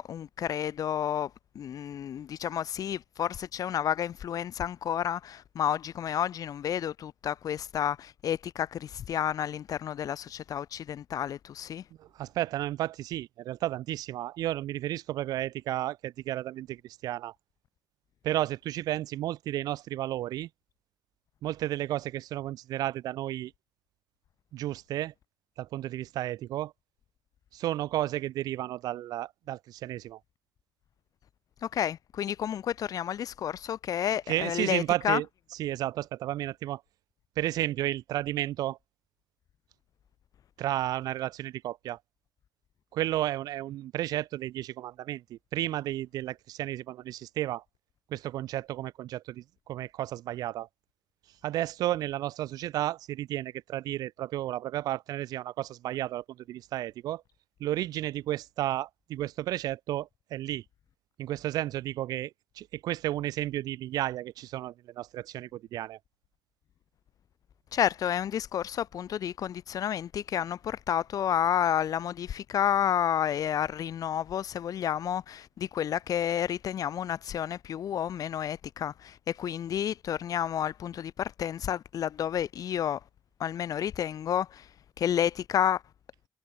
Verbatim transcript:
un credo, mh, diciamo sì, forse c'è una vaga influenza ancora, ma oggi come oggi non vedo tutta questa etica cristiana all'interno della società occidentale, tu sì? Aspetta, no, infatti sì, in realtà tantissima. Io non mi riferisco proprio a etica che è dichiaratamente cristiana, però se tu ci pensi, molti dei nostri valori, molte delle cose che sono considerate da noi giuste dal punto di vista etico, sono cose che derivano dal, dal cristianesimo. Ok, quindi comunque torniamo al discorso che Che eh, sì, sì, l'etica. infatti, sì, esatto, aspetta, fammi un attimo. Per esempio, il tradimento tra una relazione di coppia. Quello è un, è un precetto dei Dieci Comandamenti. Prima dei- del cristianesimo non esisteva questo concetto come concetto di, come cosa sbagliata. Adesso nella nostra società si ritiene che tradire il proprio- la propria partner sia una cosa sbagliata dal punto di vista etico. L'origine di questa- di questo precetto è lì. In questo senso dico che, ci- e questo è un esempio di migliaia che ci sono nelle nostre azioni quotidiane. Certo, è un discorso appunto di condizionamenti che hanno portato alla modifica e al rinnovo, se vogliamo, di quella che riteniamo un'azione più o meno etica. E quindi torniamo al punto di partenza laddove io almeno ritengo che l'etica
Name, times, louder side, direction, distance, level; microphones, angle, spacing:
voice 1, 0.0-11.8 31.6-35.2 67.7-83.0 83.4-84.7 85.0-85.8, left 9 dB, 70° left, 4.2 m, -30 dB
voice 2, 12.0-17.3 18.2-20.5 21.4-23.5 24.5-25.1 25.6-26.7 27.5-30.2 34.3-35.3 35.6-36.8 37.4-38.8 40.6-42.0 42.9-47.6 48.1-50.7 51.4-57.2 57.6-60.6 61.2-66.0, right 14 dB, 80° right, 6.3 m, -32 dB
supercardioid pair, 55°, 6 cm